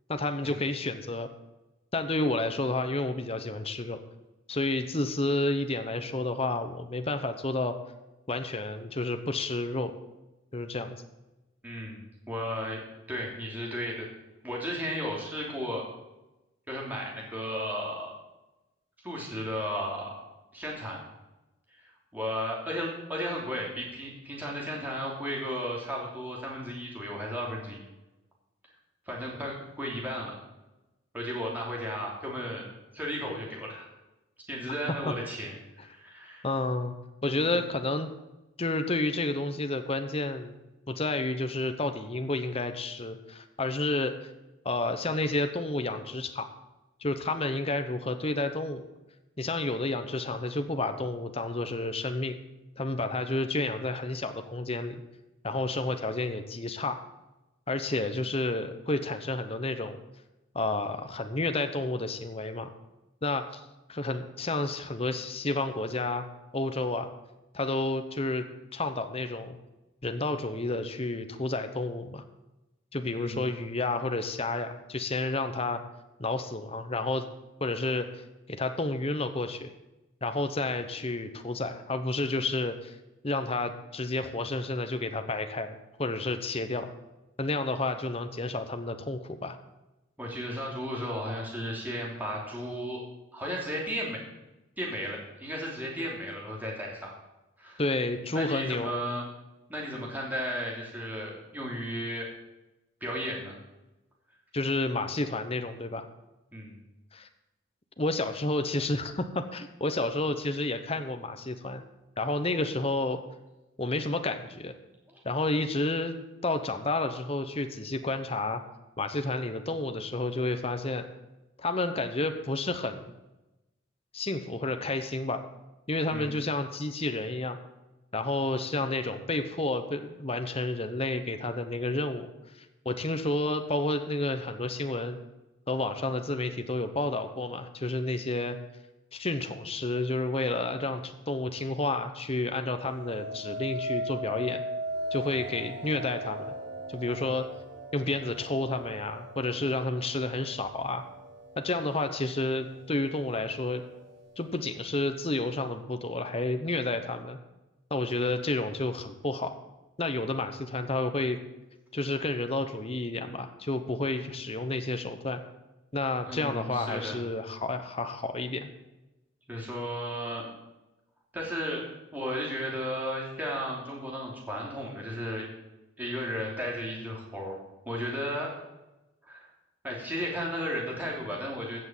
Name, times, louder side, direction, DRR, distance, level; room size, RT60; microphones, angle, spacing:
voice 1, 0.1-1.3 1.9-4.0 4.5-7.8 8.3-9.9 10.5-11.0 36.4-36.9 37.2-38.1 38.6-40.6 40.9-44.3 44.6-46.5 47.0-48.9 49.4-52.4 52.8-55.0 55.4-57.0 57.7-60.0 60.5-62.7 63.2-63.6 63.9-66.3 66.5-67.1 67.5-68.5 68.7-69.6 70.0-72.2 72.9-75.8 76.2-77.2 77.6-79.7 80.2-82.9 83.2-86.9 87.4-89.6 97.8-99.0 99.9-100.1 104.5-106.1 107.1-107.3 108.0-111.8 112.2-113.2 113.8-114.7 115.2-116.2 116.4-118.6 119.0-121.1 121.6-123.0 124.1-125.4 125.9-127.6 128.1-132.3 132.5-135.2 135.7-138.6 139.1-144.6 145.1-146.5 146.9-147.5 147.9-151.0 151.6-153.8 154.4-157.4 157.9-159.6 160.0-161.4 161.9-165.4 165.9-168.7, left 2 dB, 30° left, 8 dB, 0.9 m, -30 dB
voice 2, 11.6-12.0 12.3-12.8 13.1-14.1 14.4-15.8 16.7-18.1 19.0-20.2 20.5-21.1 22.1-27.9 29.1-30.3 31.1-32.6 32.9-33.9 34.5-36.5 37.3-37.6 73.1-73.4 90.2-93.0 93.3-94.2 94.8-97.2 97.6-97.8 98.3-99.2 99.7-102.3 103.0-103.6 106.5-106.7 115.1-115.2 126.1-126.3 166.3-167.2 169.5-170.5 171.3-171.8 172.1-175.5 176.0-177.6 177.8-178.5 179.2-179.5 179.8-181.8, equal, 10° right, -3 dB, 2.9 m, -34 dB
sound 1, 142.9-152.0 152.5-153.0, equal, 60° right, 1.2 m, -38 dB
15.5 x 6.3 x 7.3 m, 1.0 s
head